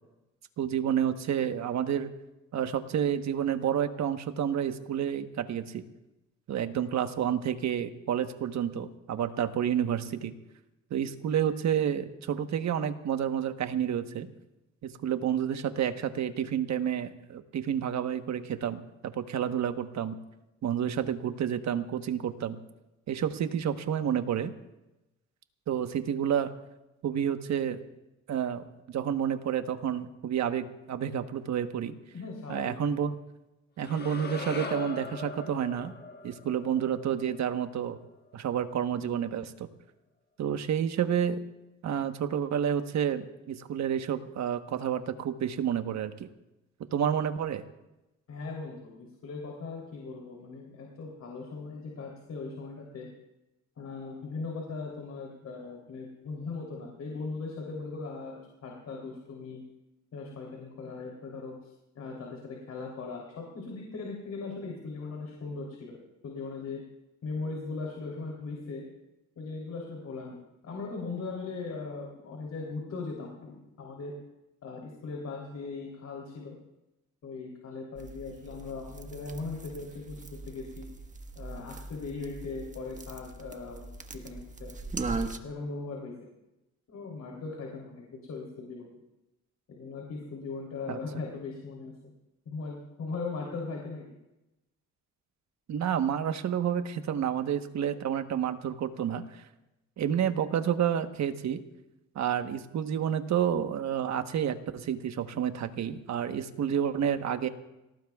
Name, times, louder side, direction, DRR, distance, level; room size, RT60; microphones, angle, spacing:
voice 1, 0.6-2.1 2.5-5.8 6.5-10.3 10.9-14.3 14.8-20.2 20.6-22.6 23.1-24.5 25.7-26.5 27.0-27.8 28.3-31.9 32.5-33.1 33.8-35.9 36.2-38.0 38.3-39.7 40.4-41.4 41.8-46.3 46.9-47.6 90.9-91.0 95.7-99.4 100.0-101.6 102.1-107.5, right 9 dB, 65° right, 8 dB, 1.2 m, -30 dB
voice 2, 32.1-32.8 48.3-53.1 53.8-59.6 60.1-66.0 66.2-66.8 67.2-68.8 69.3-74.1 74.6-76.6 77.2-80.2 80.4-80.9 81.3-84.0 84.2-84.9 85.4-86.1 86.9-89.0 89.7-91.9 92.4-94.1, left 4 dB, 60° left, -1 dB, 3.4 m, -39 dB
sound 1, 33.8-38.0, left 4 dB, 35° left, 1.4 m, -40 dB
sound 2, 78.0-85.4, right 3 dB, 25° right, 1.4 m, -40 dB
27.0 x 18.0 x 2.4 m, 0.96 s
cardioid pair, 90°, 30 cm